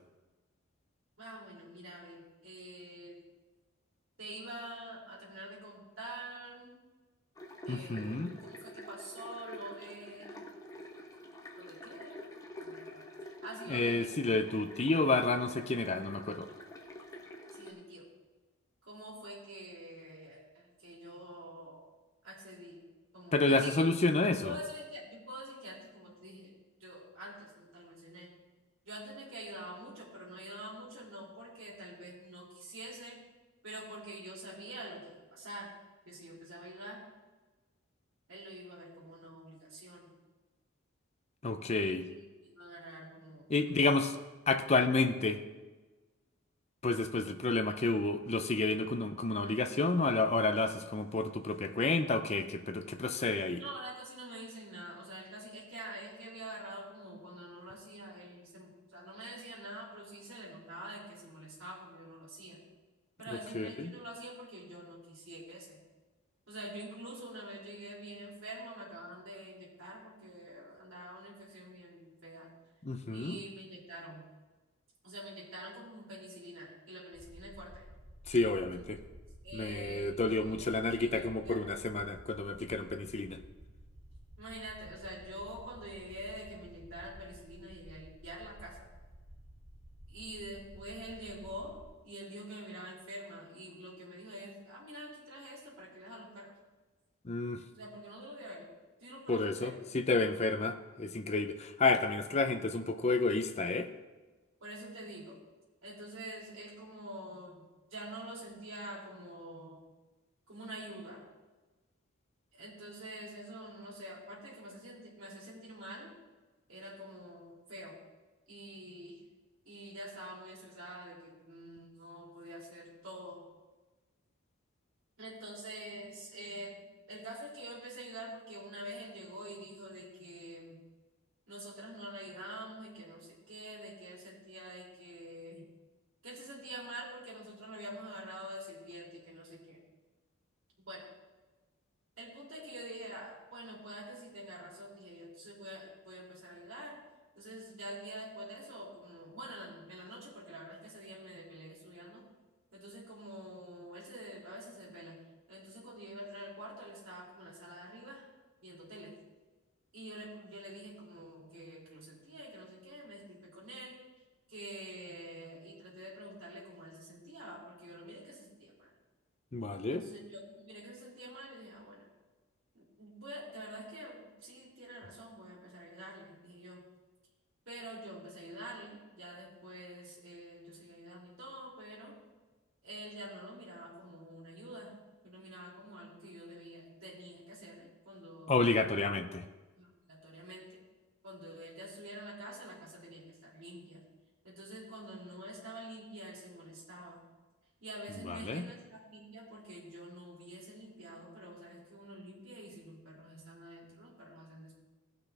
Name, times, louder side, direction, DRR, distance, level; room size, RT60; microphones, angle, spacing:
voice 1, 1.2-3.2 4.2-6.8 7.6-10.3 11.6-12.2 12.6-14.2 17.5-18.0 18.8-21.8 22.2-22.8 23.1-23.8 24.4-28.3 28.8-33.2 33.6-35.8 36.0-37.0 38.3-40.1 42.1-43.5 43.8-44.0 53.6-62.6 63.2-65.8 66.5-72.5 73.1-74.2 75.0-77.9 78.7-78.8 79.4-80.7 80.9-81.6 84.4-88.9 90.1-91.8 92.0-96.5 97.7-98.7 99.0-99.8 104.6-105.4 105.8-107.6 107.9-109.8 110.5-111.2 112.5-116.1 116.7-118.0 118.5-119.2 119.6-123.4 125.2-126.8 127.1-130.8 131.5-135.6 136.2-139.8 140.8-141.1 142.2-147.0 147.3-152.2 152.7-155.2 155.5-158.3 158.6-159.2 159.9-164.0 164.5-168.9 169.9-172.1 172.7-176.9 177.6-182.2 182.8-185.0 185.2-188.6 189.7-190.8 191.2-194.0 194.4-197.2 197.8-204.7, right 1 dB, 80° right, -4 dB, 3.2 m, -47 dB
sound 1, 7.4-17.7, left 1 dB, 15° left, 1.0 m, -48 dB
voice 2, 7.7-8.3 13.7-16.5 23.3-24.5 41.4-42.1 43.5-44.2 44.5-45.4 46.8-53.6 63.5-63.9 72.8-73.4 78.3-79.0 79.5-83.4 97.2-97.6 99.3-103.9 169.5-170.0 188.5-189.4 198.3-198.6, left 3 dB, 30° left, 8 dB, 0.6 m, -30 dB
sound 2, 77.1-91.9, equal, 45° right, 1.3 m, -54 dB
16.5 x 6.0 x 3.4 m, 1.2 s
head